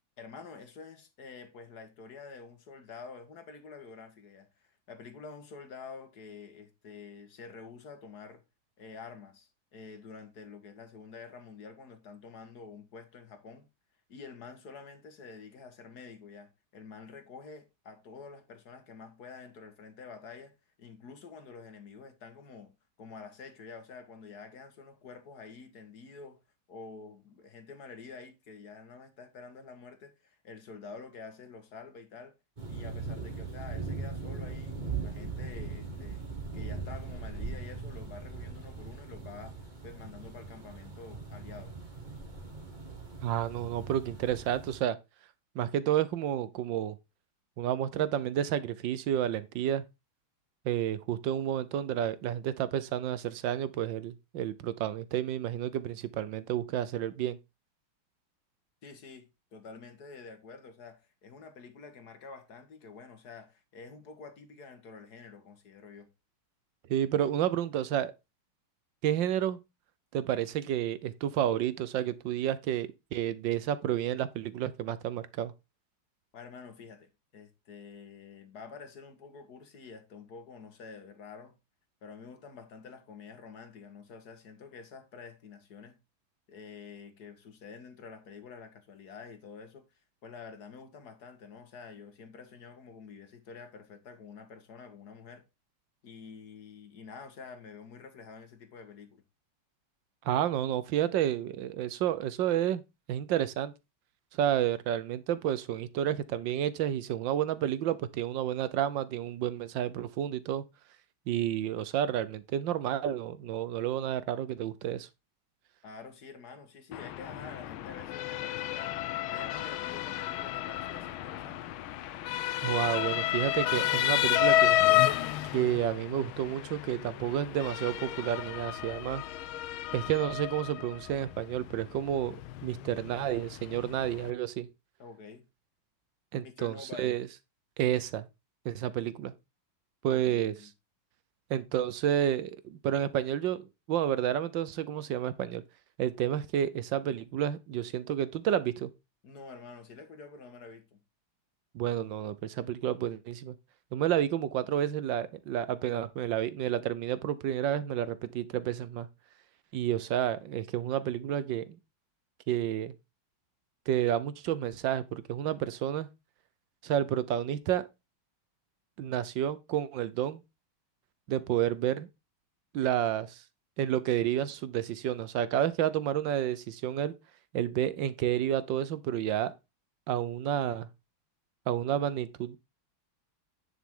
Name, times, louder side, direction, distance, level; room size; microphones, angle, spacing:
voice 1, 0.2-8.4 8.8-13.7 14.1-22.7 23.0-26.4 26.7-32.4 32.7-36.2 36.5-41.7 58.8-66.1 76.3-81.6 82.0-86.0 86.5-95.4 96.0-99.2 115.8-121.7 135.0-135.5 136.4-137.2 140.0-140.7 149.2-151.0, left 5 dB, 55° left, 2.0 m, -48 dB
sound 1, 32.6-44.8, right 4 dB, 25° right, 2.0 m, -40 dB
voice 2, 43.2-45.0 45.5-47.0 47.6-49.8 50.6-57.4 66.9-68.1 69.0-69.6 70.1-75.5 100.2-102.8 103.1-103.7 104.4-110.6 111.3-115.1 122.6-124.8 125.4-129.2 129.9-132.4 132.6-134.7 136.3-137.3 137.8-138.3 138.6-139.3 140.0-140.5 141.5-145.6 146.0-148.9 151.7-153.5 153.9-159.1 159.7-161.8 162.5-162.9 163.9-166.1 166.8-167.9 169.0-170.4 171.3-172.1 172.7-173.4 173.8-177.1 177.5-179.5 180.1-180.9 181.7-182.6, right 11 dB, 70° right, 1.5 m, -30 dB
Motor vehicle (road) / Siren, 116.9-134.3, left 14 dB, 90° left, 1.4 m, -31 dB
10.0 x 6.2 x 3.8 m
omnidirectional pair, 2.2 m